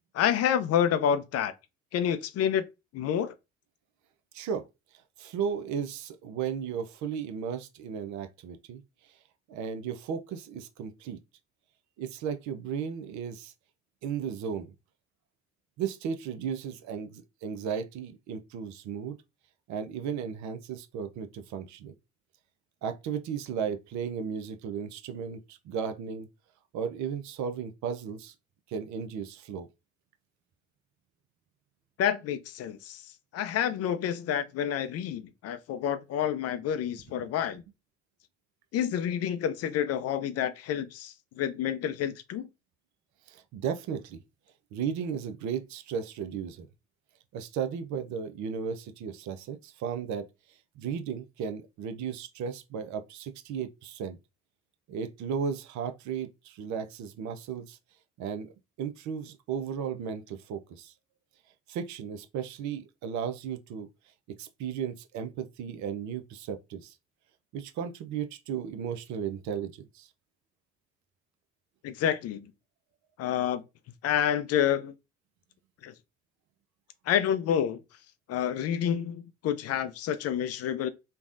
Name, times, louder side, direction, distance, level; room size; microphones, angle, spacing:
voice 1, 0.1-1.5 1.9-2.6 2.9-3.3 32.0-33.0 33.3-37.6 38.7-42.5 71.8-72.5 73.2-73.6 74.0-74.9 75.8-75.9 77.1-77.8 78.3-80.9, left 9 dB, 45° left, 0.4 m, -28 dB
voice 2, 5.2-8.8 9.5-11.2 12.0-13.5 14.0-14.7 15.8-19.2 19.7-21.9 22.8-26.3 26.7-28.3 28.7-29.7 37.2-37.3 43.3-44.2 44.7-46.7 47.3-50.3 50.8-54.2 54.9-57.8 58.2-58.5 58.8-60.9 61.7-63.9 64.4-66.9 67.5-70.1, right 7 dB, 55° right, 0.5 m, -35 dB
3.2 x 2.1 x 2.4 m
figure-of-eight pair, 50°, 35 cm